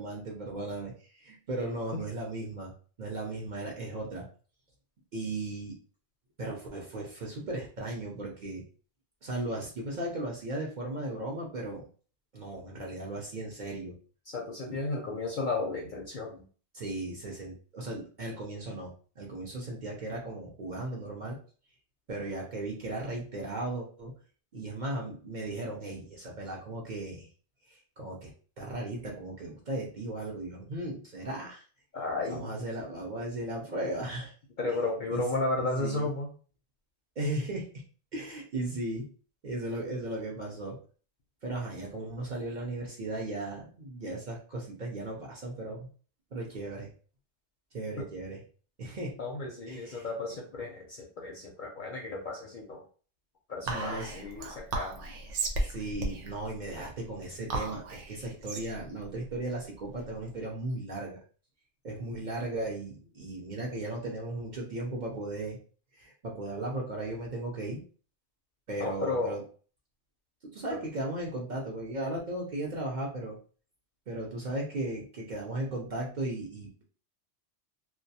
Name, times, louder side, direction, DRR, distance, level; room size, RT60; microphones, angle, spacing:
voice 1, 0.0-2.7 3.0-4.3 5.1-5.7 6.4-8.6 9.2-11.8 12.3-13.9 14.7-14.8 16.7-21.4 22.1-24.1 24.5-27.3 27.7-31.6 32.3-34.3 35.1-35.2 35.6-36.1 37.2-37.8 38.1-39.1 39.4-40.8 41.4-45.9 46.3-46.9 47.7-48.4 48.8-49.2 49.7-50.1 53.7-54.1 55.6-61.2 61.8-65.6 65.9-67.8 68.7-69.4 70.5-73.4 74.1-76.8, right 2 dB, 55° right, -2 dB, 0.6 m, -36 dB
voice 2, 14.3-16.5 31.9-32.5 34.6-36.3 48.0-48.1 49.2-52.8 53.5-55.0 68.8-69.4 70.7-70.8, left 3 dB, 60° left, 0 dB, 0.5 m, -33 dB
Whispering, 53.7-60.3, right 2 dB, 90° right, 0.9 m, -36 dB
2.2 x 2.2 x 2.6 m, 0.40 s
omnidirectional pair, 1.2 m